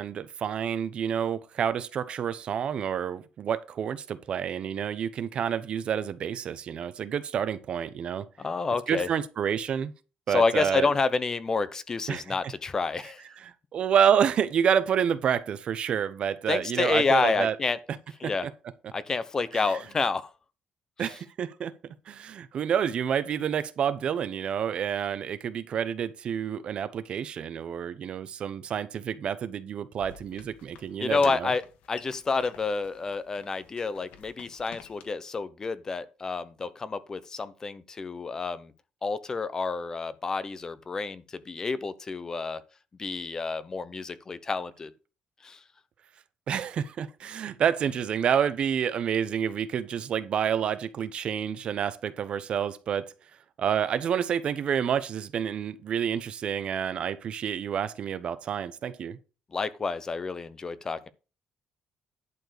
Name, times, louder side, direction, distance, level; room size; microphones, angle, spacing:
voice 1, 0.0-8.3 8.9-9.9 10.3-10.9 12.1-12.3 13.4-17.5 19.5-19.6 21.0-31.5 46.5-53.1 53.6-59.2, right 8 dB, 50° right, 0.9 m, -28 dB
voice 2, 8.4-9.1 10.3-13.2 16.5-17.8 18.2-18.5 18.9-20.3 21.0-21.2 31.0-31.6 31.9-38.7 39.0-42.6 43.0-44.9 45.4-45.6 59.5-61.1, left 4 dB, 25° left, 0.8 m, -29 dB
sound 1, 30.0-35.0, left 8 dB, 85° left, 1.6 m, -52 dB
11.0 x 4.4 x 6.6 m
cardioid pair, 125°, 2 cm